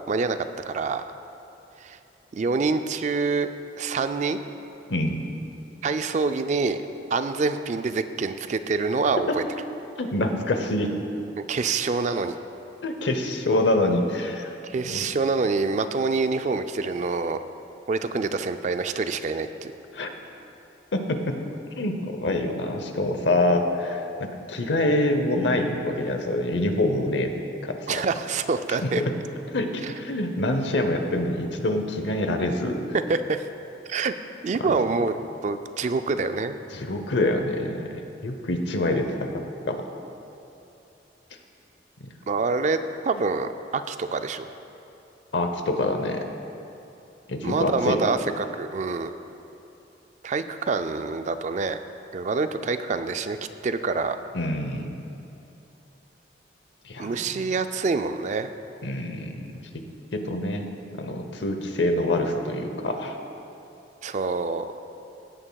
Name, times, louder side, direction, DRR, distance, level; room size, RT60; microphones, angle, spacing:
voice 1, 0.1-0.4 0.7-1.0 1.8-2.0 2.3-3.5 3.8-4.4 5.8-6.8 7.1-9.4 11.5-12.4 14.6-17.4 17.9-19.7 27.9-29.0 29.8-29.9 33.1-33.5 33.9-34.1 34.4-35.1 35.4-36.6 42.3-44.5 47.4-49.1 50.2-51.8 52.1-53.4 53.6-54.2 57.0-58.5 64.0-64.7, right 4 dB, 40° right, 10 dB, 0.3 m, -26 dB
voice 2, 4.9-5.2 9.3-9.4 10.0-10.9 12.8-14.6 14.8-15.1 19.9-20.1 20.9-21.4 21.8-27.3 27.6-28.1 28.7-29.2 29.5-32.8 34.6-34.8 36.7-37.9 38.2-39.3 39.7-39.9 42.0-42.1 45.3-46.2 47.3-48.0 54.3-55.0 56.8-57.4 58.8-59.5 60.1-60.7 60.9-63.2, left 1 dB, 75° left, 6 dB, 0.8 m, -26 dB
16.0 x 8.8 x 2.3 m, 2.9 s
head